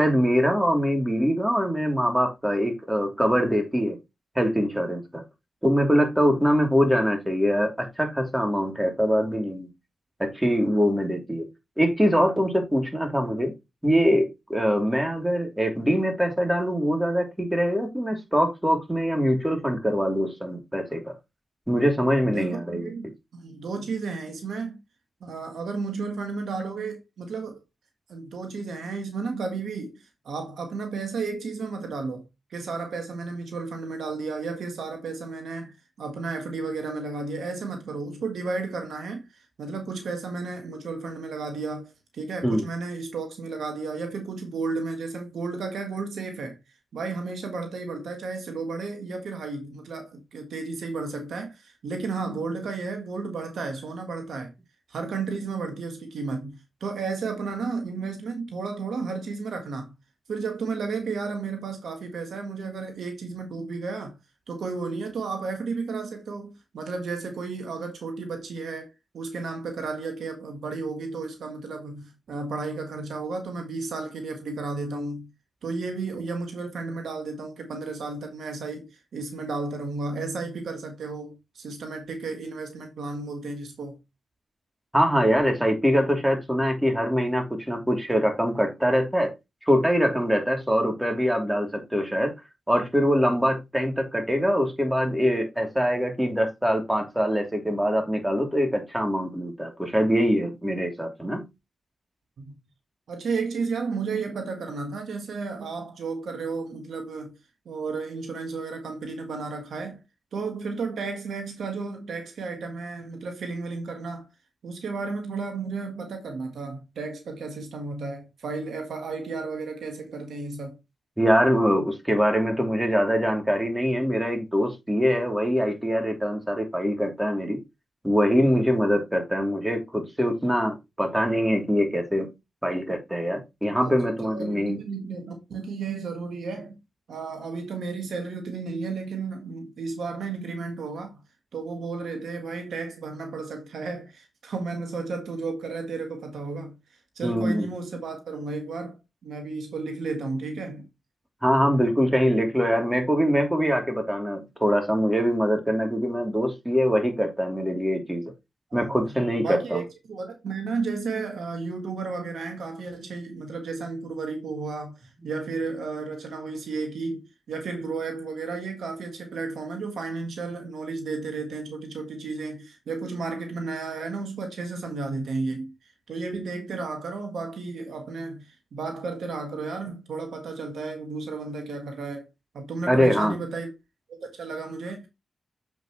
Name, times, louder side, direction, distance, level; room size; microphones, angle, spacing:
voice 1, 0.0-4.0 4.3-5.2 5.6-9.7 10.2-11.5 11.8-13.5 13.8-21.1 21.7-22.9 42.4-42.6 84.9-89.3 89.7-92.3 92.7-101.5 121.2-127.6 128.0-132.3 132.6-134.8 147.2-147.7 151.4-158.3 158.7-159.8 182.9-183.4, equal, 10° right, 3.1 m, -23 dB
voice 2, 22.2-24.8 25.2-27.6 28.1-39.3 39.6-46.6 46.9-54.5 54.9-60.0 60.3-64.1 64.5-75.3 75.6-84.0 102.4-102.5 103.1-107.4 107.6-110.0 110.3-114.3 114.6-120.8 133.8-136.7 137.1-141.2 141.5-146.8 147.1-150.8 158.7-159.1 159.4-175.7 176.1-182.3 182.5-183.7 184.1-185.1, right 4 dB, 75° right, 1.6 m, -33 dB
7.5 x 5.2 x 3.1 m
supercardioid pair, 40°, 0 cm